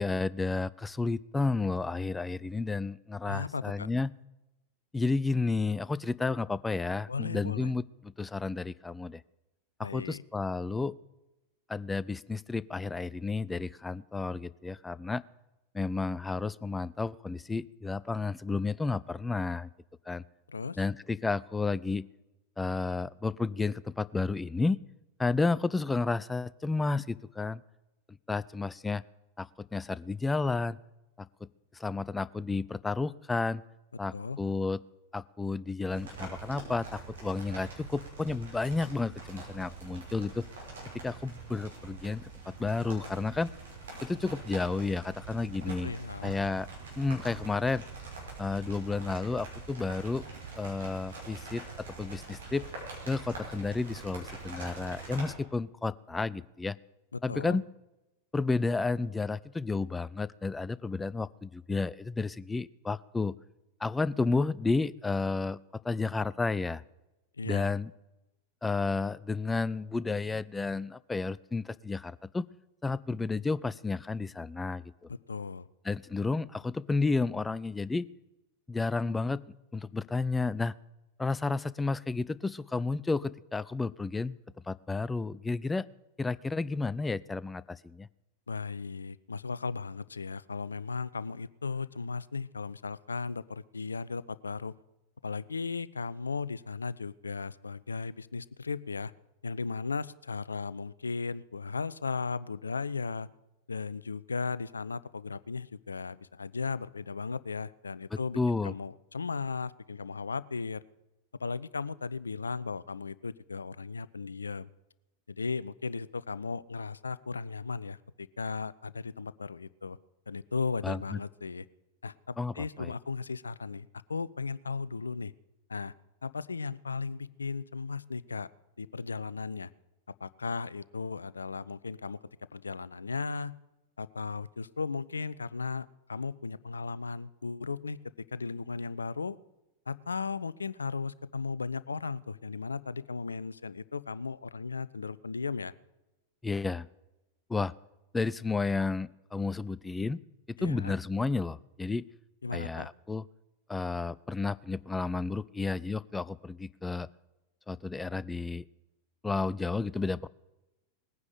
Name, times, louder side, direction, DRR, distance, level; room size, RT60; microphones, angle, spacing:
voice 1, 0.0-4.1 4.9-9.2 9.8-10.9 11.7-15.2 15.7-19.7 20.1-20.2 20.8-22.1 22.6-24.8 25.2-27.6 28.3-29.0 29.4-30.8 31.2-31.5 31.7-33.6 34.0-34.8 35.1-40.5 41.0-43.5 44.0-45.9 46.2-46.7 47.0-47.8 48.4-50.3 50.6-52.7 53.1-56.8 57.2-57.6 58.3-63.3 63.8-65.6 65.8-66.8 67.5-67.9 68.6-72.5 72.8-74.8 75.8-78.1 78.7-79.4 79.7-80.7 81.2-84.4 84.7-85.9 86.2-88.1 108.1-108.7 120.8-121.2 122.4-122.9 146.4-146.9 147.5-147.7 148.1-150.2 150.5-152.0 152.5-153.2 153.7-157.1 157.7-158.6 159.2-160.3, left 3 dB, 10° left, 19 dB, 0.4 m, -31 dB
voice 2, 3.3-3.9 7.1-7.7 9.8-10.2 20.5-20.8 34.1-34.4 45.6-46.3 57.1-57.6 67.4-67.7 75.1-75.7 88.5-94.7 95.2-99.1 99.4-103.3 103.7-108.4 108.6-110.8 111.4-114.7 115.3-120.0 120.3-121.7 122.0-125.3 125.7-125.9 126.2-128.5 128.8-129.7 130.2-132.2 132.5-133.5 134.0-138.0 138.3-139.4 139.9-145.7 150.6-150.9 152.4-152.9, left 4 dB, 75° left, 19 dB, 0.4 m, -36 dB
Rain on tent, 35.9-55.3, right 3 dB, 65° right, 5.9 m, -44 dB
19.5 x 9.6 x 6.8 m, 0.98 s
figure-of-eight pair, 90°, 0 cm